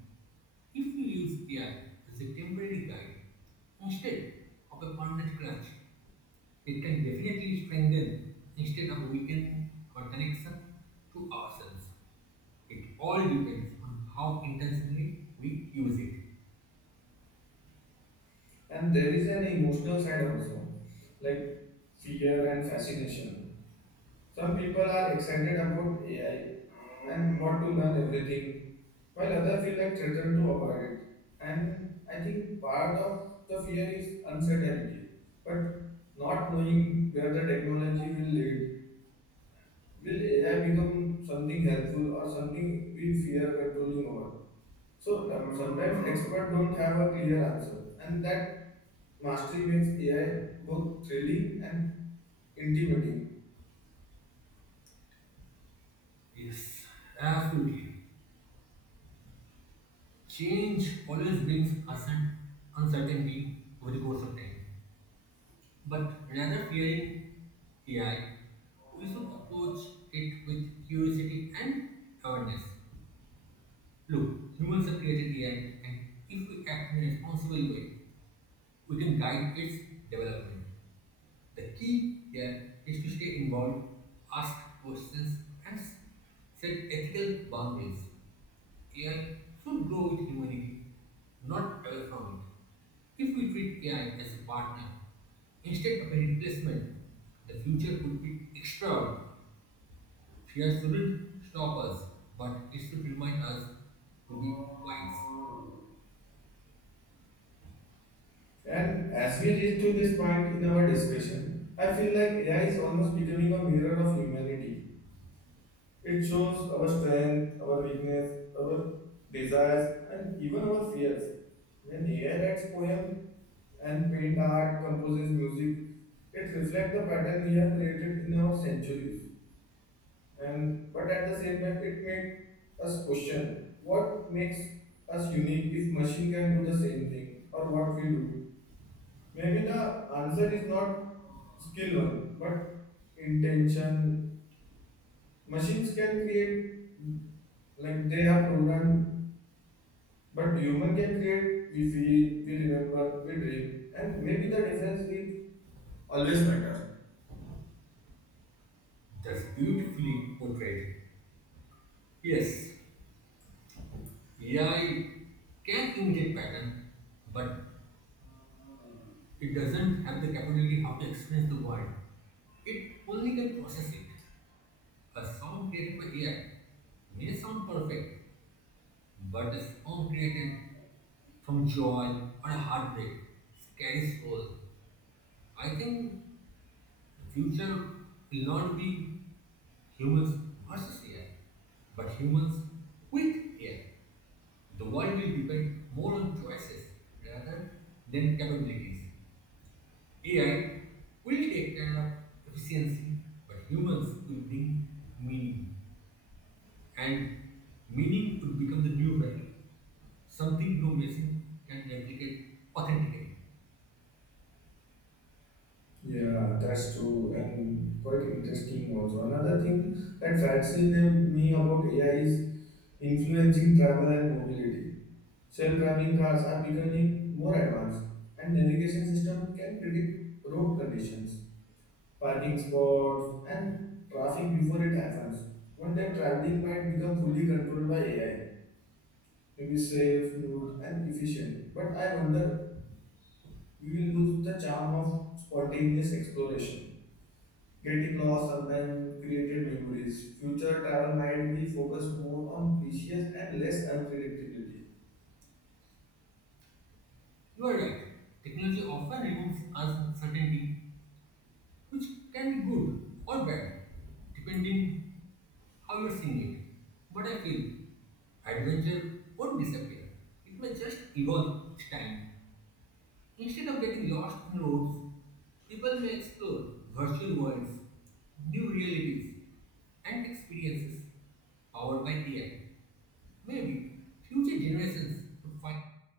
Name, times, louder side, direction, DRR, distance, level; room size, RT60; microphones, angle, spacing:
voice 1, 0.7-1.7 2.1-3.1 3.8-4.2 4.7-5.7 6.7-8.1 8.6-9.6 9.9-10.6 11.1-11.8 12.7-15.1 15.4-16.1 56.3-57.9 60.3-62.3 62.7-63.5 63.8-64.5 65.8-67.1 67.9-68.2 68.9-69.9 70.1-70.6 70.9-71.8 72.2-72.6 74.1-74.3 74.6-76.0 76.3-77.9 78.9-79.7 80.1-80.6 81.6-82.0 82.3-82.6 82.9-83.8 84.3-84.5 84.8-85.3 85.6-85.9 86.6-87.9 88.9-89.3 89.6-90.8 91.4-92.3 93.2-94.9 95.6-96.8 97.4-99.2 100.5-101.1 101.5-101.9 102.4-103.6 104.3-104.5 104.8-105.1 154.0-154.1 157.4-157.5 159.2-160.8 162.2-162.7 163.9-164.0 164.4-165.0 165.6-166.8 167.3-167.6 169.4-171.9 172.7-172.8 173.1-174.0 175.1-176.4 177.1-178.0 179.2-180.5 181.4-182.2 182.4-183.1 183.8-184.5 185.6-186.1 187.2-187.8 188.3-189.1 190.0-190.3 190.6-191.2 191.9-192.5 193.1-193.3 193.6-193.8 194.8-196.8 197.2-197.6 198.1-199.0 200.2-200.6 201.2-202.1 202.5-203.2 203.5-204.8 205.2-205.6 206.9-207.3 207.9-209.4 210.4-211.4 211.7-212.3 212.7-213.3 243.4-243.5 257.6-257.9 258.4-260.7 261.9-262.1 262.3-262.9 263.3-263.7 264.3-264.9 265.9-266.5 267.1-267.6 268.4-269.0 269.4-270.0 270.5-271.5 271.9-272.2 273.4-274.9 275.7-277.6 278.4-279.2 280.0-280.2 280.5-280.9 281.7-282.5 283.4-283.8 284.3-285.1 285.6-285.7, right 3 dB, 80° right, 0 dB, 0.7 m, -33 dB
voice 2, 18.7-20.8 21.2-21.6 22.0-23.5 24.3-28.7 29.2-31.0 31.4-35.0 35.4-35.8 36.1-38.7 40.0-44.3 45.0-48.6 49.2-52.0 52.6-53.2 68.8-69.5 104.3-105.8 108.6-114.8 116.0-119.0 119.3-121.3 121.8-123.2 123.8-125.9 126.3-129.2 130.4-132.4 132.8-134.7 135.1-138.4 139.3-142.7 143.2-144.3 145.5-147.2 147.8-149.2 150.3-155.4 156.1-156.9 168.3-169.1 180.3-180.5 216.0-222.6 223.0-225.0 225.5-228.1 228.4-230.2 230.4-231.4 232.2-235.4 235.8-238.5 239.6-242.7 243.8-245.2 245.5-246.9 247.8-254.8, left 1 dB, 30° left, -5 dB, 0.7 m, -30 dB
2.3 x 2.2 x 2.5 m, 0.82 s
cardioid pair, 175°, 39 cm